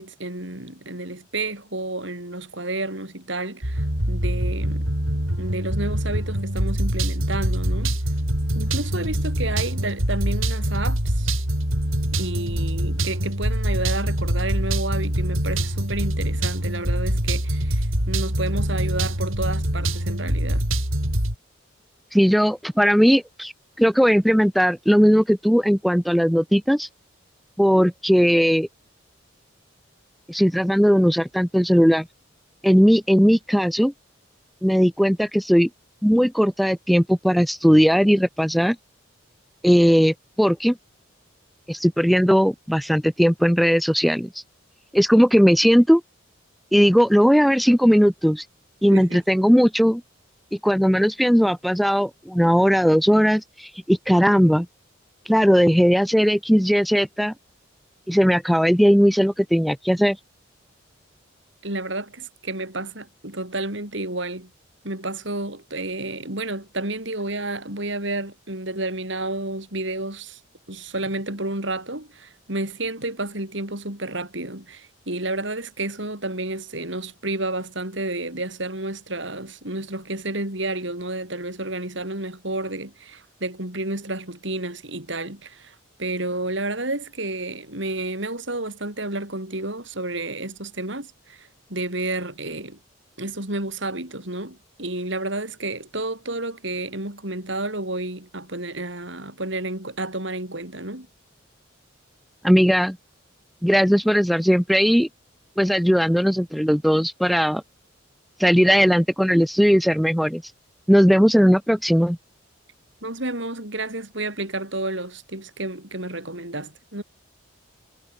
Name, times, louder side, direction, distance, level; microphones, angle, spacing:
voice 1, 0.0-4.9 5.4-7.9 8.5-11.3 12.2-20.6 48.9-49.4 61.6-64.5 64.8-70.4 70.7-92.8 93.2-101.1 113.0-117.0, right 2 dB, 65° right, 6.1 m, -31 dB
sound 1, 3.6-21.4, right 1 dB, 85° right, 7.3 m, -24 dB
voice 2, 22.1-23.5 23.8-26.9 27.6-28.7 30.3-32.1 32.6-33.9 34.6-35.7 36.0-38.8 39.6-40.8 41.7-44.4 44.9-46.0 46.7-48.4 48.8-50.0 50.5-54.7 55.2-57.3 58.1-60.2 102.4-103.0 103.6-105.1 105.6-107.6 108.4-110.4 110.9-112.2, equal, ahead, 1.6 m, -18 dB
head